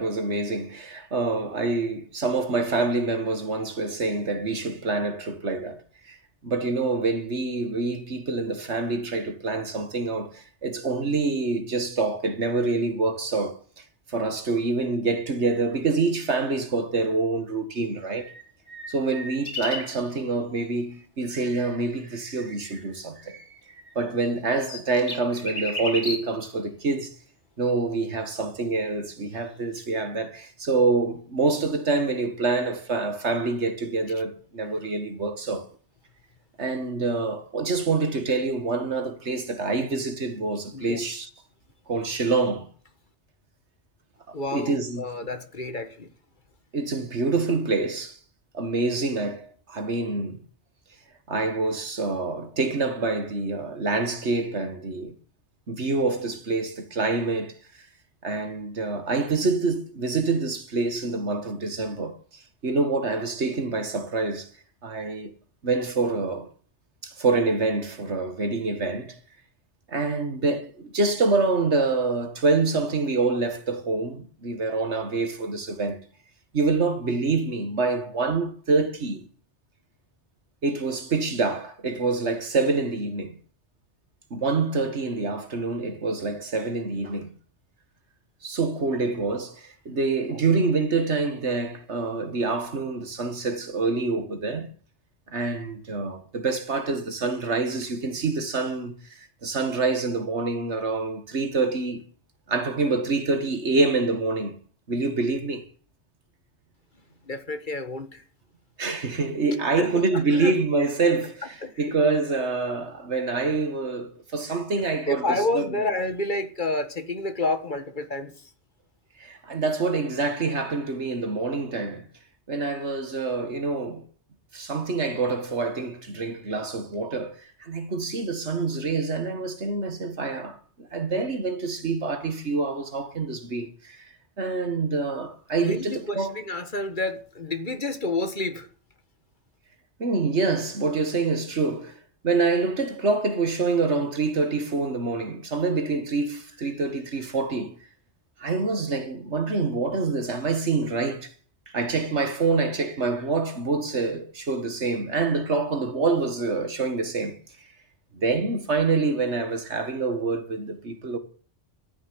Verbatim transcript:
was amazing. Uh, I some of my family members once were saying that we should plan a trip like that. But you know, when we we people in the family try to plan something out, it's only just talk. It never really works out for us to even get together because each family's got their own routine, right? So when we plan something out, maybe we'll say, yeah, maybe this year we should do something. But when as the time comes, when the holiday comes for the kids, no, we have something else. We have this, we have that. So most of the time, when you plan a fa- family get together, it never really works out. And uh, I just wanted to tell you one other place that I visited was a Yes. place called Shillong. It Wow, is uh, that's great actually. it's a beautiful place, amazing. I I mean, I was uh, taken up by the uh, landscape and the view of this place, the climate, and uh, I visited this, visited this place in the month of December. You know what? I was taken by surprise. I went for a for an event, for a wedding event, and be- just around uh, twelve something, we all left the home. We were on our way for this event. You will not believe me. By one thirty, it was pitch dark. It was like seven in the evening. one thirty in the afternoon, it was like seven in the evening. So cold it was. They during winter time, the uh, the afternoon, the sun sets early over there, and uh, the best part is the sun rises. You can see the sun the sunrise in the morning around three thirty. I'm talking about three thirty a.m. in the morning. Will you believe me? Definitely, I won't. I couldn't believe myself because uh, when I was for something I If got I was disturbed. there, I'll be like uh, checking the clock multiple times. And that's what exactly happened to me in the morning time when I was, uh, you know, something I got up for, I think, to drink a glass of water. And I could see the sun's rays, and I was telling myself, I, uh, I barely went to sleep, hardly few hours. How can this be? And uh, I looked We'll at be the clock. questioning ourselves that did we just oversleep? I mean, yes, what you're saying is true. When I looked at the clock, it was showing around three thirty-four in the morning, somewhere between three, three thirty, three forty. I was like wondering, what is this? Am I seeing right? I checked my phone, I checked my watch, both uh, showed the same, and the clock on the wall was uh, showing the same. Then finally, when I was having a word with the people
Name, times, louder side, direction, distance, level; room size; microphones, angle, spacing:
voice 1, 0.0-6.2 6.4-13.8 14.1-18.3 18.9-27.1 27.6-35.6 36.6-41.3 41.9-42.7 44.3-45.0 46.7-48.2 48.5-50.4 51.3-55.2 55.7-57.6 58.2-64.5 64.8-65.3 65.6-66.5 67.0-69.2 69.9-76.0 76.5-79.3 80.6-83.4 84.3-87.3 88.4-94.7 95.3-102.1 102.5-104.6 104.9-105.7 108.8-115.7 119.2-122.1 122.5-124.1 124.5-134.1 134.4-136.3 140.0-142.0 142.2-147.8 148.4-151.3 151.7-157.4 158.1-161.2, right 3 dB, 85° right, 2.1 m, -26 dB
sound 1, 18.1-20.0 24.2-26.4 29.4-29.5, left 2 dB, 85° left, 5.2 m, -34 dB
voice 2, 44.3-46.1 90.3-90.4 107.3-108.2 109.8-110.0 110.3-110.6 111.6-111.8 114.5-118.3 135.6-138.7, left 2 dB, 45° left, 1.8 m, -29 dB
13.5 x 10.0 x 7.9 m
omnidirectional pair, 1.1 m